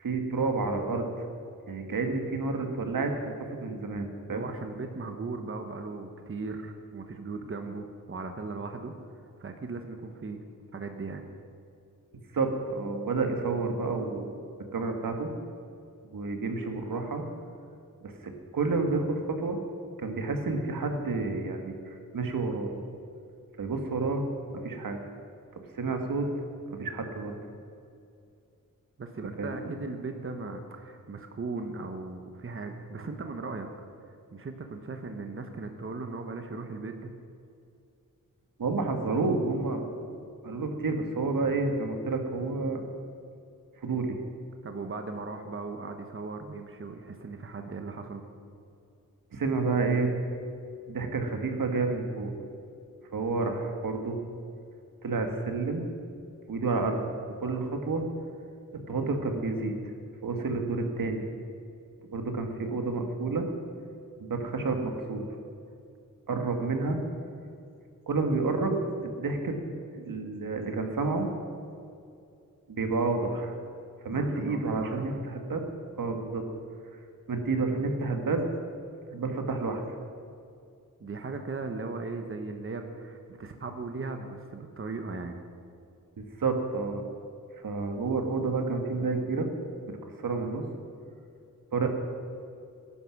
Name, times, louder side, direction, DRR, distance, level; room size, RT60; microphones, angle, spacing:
voice 1, 0.0-1.1 1.7-4.5 12.3-14.3 14.7-15.3 16.1-17.2 18.0-19.6 20.0-22.7 23.6-24.2 24.5-25.0 25.7-26.3 26.7-27.3 29.4-29.7 38.6-39.9 40.4-42.8 43.8-44.2 49.3-50.2 50.9-52.3 53.1-54.2 55.0-55.8 56.5-57.1 57.4-58.0 58.9-59.8 60.2-61.2 62.1-63.5 64.2-65.3 66.3-67.0 68.1-69.6 69.9-71.3 72.7-73.5 74.0-75.6 76.0-76.5 77.3-78.5 79.1-79.8 86.2-87.0 87.6-89.5 90.0-90.6 91.7-92.0, right 3 dB, 85° right, 4 dB, 2.0 m, -30 dB
voice 2, 4.3-8.9 9.4-10.4 10.7-11.3 29.0-33.7 34.0-37.1 44.6-48.2 66.3-66.5 74.1-75.0 81.0-85.4, right 3 dB, 40° right, 5 dB, 1.1 m, -38 dB
20.5 x 11.0 x 6.0 m, 2.5 s
wide cardioid pair, 160°, 33 cm